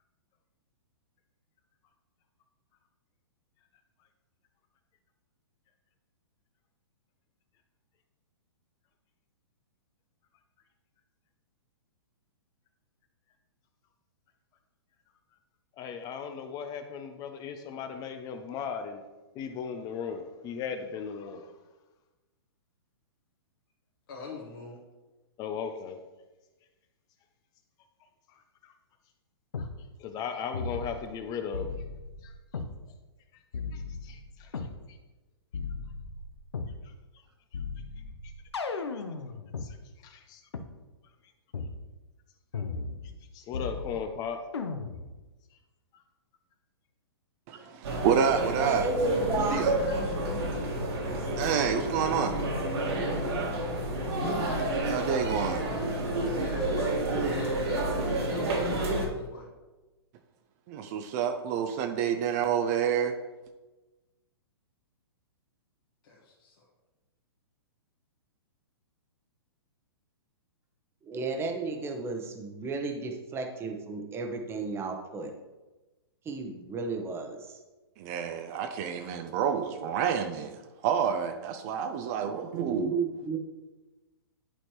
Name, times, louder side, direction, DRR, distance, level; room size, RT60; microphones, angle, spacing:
voice 1, 15.8-19.0 19.3-21.5 25.4-26.0 28.3-28.7 29.6-29.7 30.0-31.7 32.2-32.3 33.7-35.0 36.8-36.9 38.2-38.3 38.9-39.0 39.6-39.8 40.0-40.4 42.5-42.6 43.3-44.4 45.5-45.6 47.6-47.8, left 6 dB, 30° left, 7 dB, 0.6 m, -37 dB
voice 2, 24.1-24.8 56.1-58.0 58.2-59.5 66.0-66.7, left 4 dB, 55° left, -2 dB, 1.6 m, -42 dB
sound 1, 29.5-29.7 30.5-31.2 31.5-32.7 33.5-34.7 35.5-36.8 37.5-39.7 40.5-40.6 41.5-41.8 42.5-43.2 43.5-44.2 44.5-45.2, left 4 dB, 85° left, 0.8 m, -36 dB
voice 3, 47.5-48.8 49.5-49.7 51.4-52.3 54.8-55.6 60.7-63.1 78.0-80.5 80.8-82.9, right 7 dB, 40° right, 6 dB, 0.6 m, -28 dB
sound 2, 47.8-59.1, right 1 dB, 70° right, 2.1 m, -30 dB
voice 4, 48.6-49.7 71.0-75.3 76.2-77.5 82.5-83.4, right 3 dB, 20° right, 4 dB, 1.0 m, -33 dB
11.0 x 4.3 x 3.1 m, 1.1 s
hypercardioid pair, 125°, 14 cm